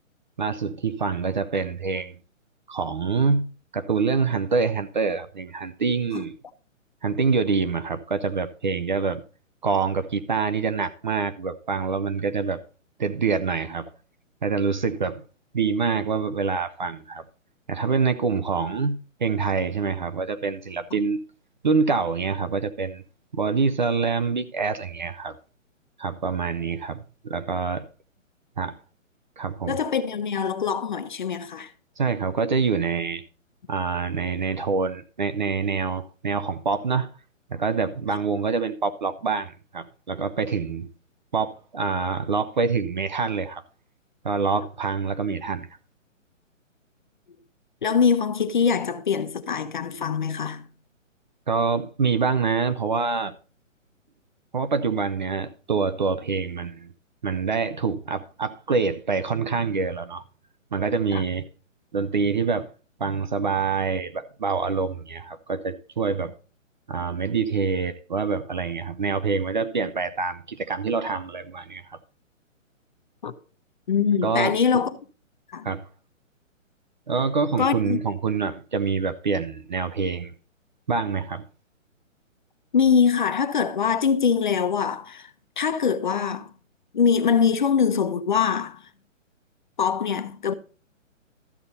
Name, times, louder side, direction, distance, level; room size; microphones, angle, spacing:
voice 1, 0.4-2.2 2.7-6.3 7.0-9.2 9.6-12.6 13.0-13.9 14.4-15.2 15.5-17.2 17.7-21.2 21.6-23.0 23.3-25.4 26.0-27.9 28.6-28.8 29.4-29.8 32.0-33.2 33.7-37.1 37.5-40.9 41.3-43.6 44.2-45.7 51.5-53.4 54.5-56.9 57.2-60.2 60.7-61.5 61.9-62.7 63.0-66.3 66.9-72.0 74.2-74.5 75.6-75.8 77.1-80.3 80.9-81.4, right 5 dB, 35° right, 0.5 m, -26 dB
voice 2, 29.7-31.7 47.8-50.7 61.1-61.2 73.2-73.3 73.9-74.9 75.5-75.7 77.6-78.0 82.7-85.3 85.6-86.5 86.9-88.9 89.8-90.5, left 6 dB, 40° left, 0.6 m, -23 dB
13.5 x 6.7 x 4.1 m
hypercardioid pair, 165°, 39 cm